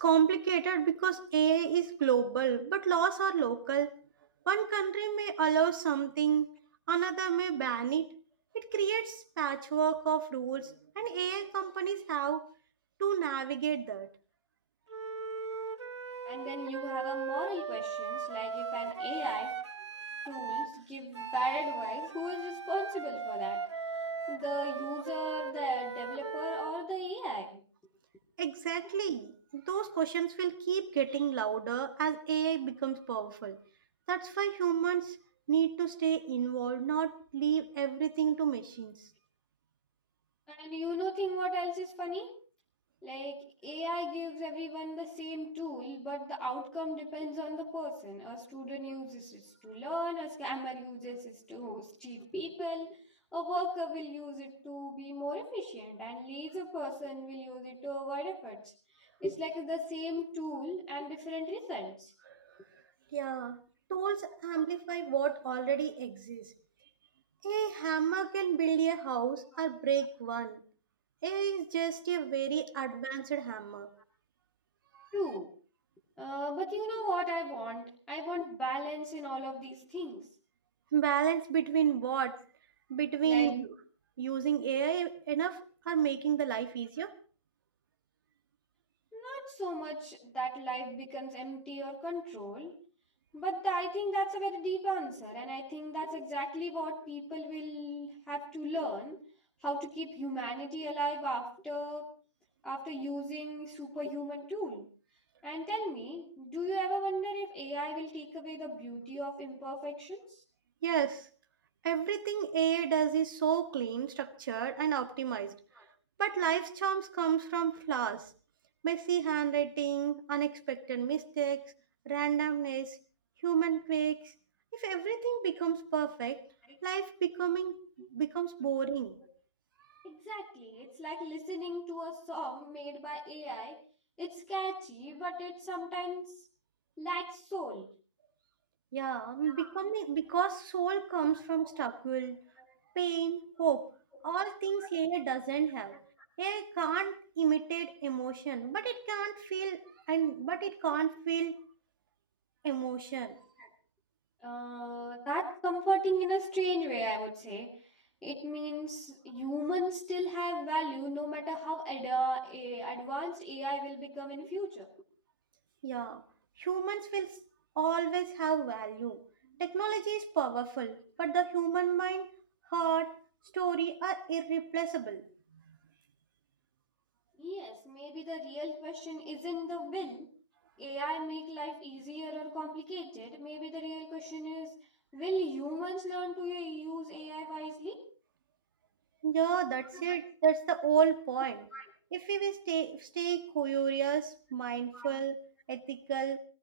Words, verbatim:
Complicated because A I is global but laws are local. One country may allow something, another may ban it. It creates patchwork of rules and A I companies have to navigate that. And then you have a moral questions like if an A I tools give bad advice, who is responsible for that? The user, the developer, or the A I? Exactly. Those questions will keep getting louder as A I becomes powerful. That's why humans need to stay involved, not leave everything to machines. And you know, think what else is funny? Like A I gives everyone the same tool, but the outcome depends on the person. A student uses it to learn, a scammer uses it to cheat people, a worker will use it to be more efficient, and lazy person will use it to avoid efforts. It's like the same tool and different results. Yeah, tools amplify what already exists. A hammer can build a house or break one. A I is just a very advanced hammer. True. Uh, but you know what I want? I want balance in all of these things. Balance between what? Like Between using A I enough or making the life easier? not so much that life becomes empty or control, but I think that's a very deep answer, and I think that's exactly what people will have to learn how to keep humanity alive after after using superhuman tool. And tell me, do you ever wonder if A I will take away the beauty of imperfections? Yes. Everything A I does is so clean, structured, and optimized. But life's charms comes from flaws. Messy handwriting, unexpected mistakes, randomness, human quirks. If everything becomes perfect, life becoming becomes boring. Exactly. It's like listening to a song made by A I. It's catchy, but it sometimes lacks soul. Yeah, becoming because soul comes from struggle, pain, hope, all things A I doesn't have. A I can't imitate emotion, but it can't feel and but it can't feel emotion. Uh, that's comforting in a strange way, I would say. It means humans still have value no matter how ad- a- advanced A I will become in future. Yeah, humans will s- always have value. Technology is powerful, but the human mind, heart, story are irreplaceable. Yes, maybe the real question isn't the will A I make life easier or complicated. Maybe the real question is will humans learn to use A I wisely? Yeah, that's it. That's the whole point. If we will stay stay curious, mindful, ethical,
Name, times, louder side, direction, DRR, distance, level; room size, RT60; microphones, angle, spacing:
voice 1, 0.0-3.9 4.5-6.5 6.9-8.1 8.5-12.4 13.0-14.1 28.4-33.6 34.1-35.1 35.5-38.9 63.1-63.6 63.9-66.5 67.4-70.6 71.2-73.9 74.9-75.1 80.9-82.4 82.9-83.7 84.2-85.6 85.8-87.1 110.8-111.3 111.8-115.5 116.2-118.3 118.8-121.6 122.0-123.0 123.4-124.2 124.7-126.4 126.8-127.8 128.1-129.2 138.9-142.4 142.9-143.9 144.2-145.9 146.4-149.8 150.1-151.6 152.6-153.3 165.8-166.2 166.6-167.3 167.8-169.2 169.6-172.3 172.7-173.1 173.5-175.3 189.2-191.7 192.1-195.4 195.7-196.4, right 8 dB, 45° right, 7 dB, 1.7 m, -31 dB
Wind instrument woodwind instrument, 14.9-20.7 21.1-26.8, right 5 dB, 70° right, 1.3 m, -38 dB
voice 2, 16.2-19.5 20.2-23.6 24.3-27.6 40.5-42.3 43.0-43.4 43.6-53.0 53.3-58.7 59.2-62.1 64.6-64.7 75.1-75.5 76.2-80.2 83.2-83.6 89.1-92.7 93.3-99.2 99.6-102.1 102.6-104.8 105.4-110.4 115.7-115.8 130.0-133.8 134.2-136.3 137.0-137.9 139.4-139.7 141.3-141.7 144.8-144.9 148.6-148.7 153.6-153.7 154.4-157.7 158.2-164.9 177.4-180.3 180.8-184.7 185.1-188.0 189.9-190.2 191.7-191.8 194.9-195.2, right 1 dB, 5° left, -4 dB, 2.4 m, -37 dB
24.0 x 17.5 x 2.9 m, 0.37 s
hypercardioid pair, 150°, 15 cm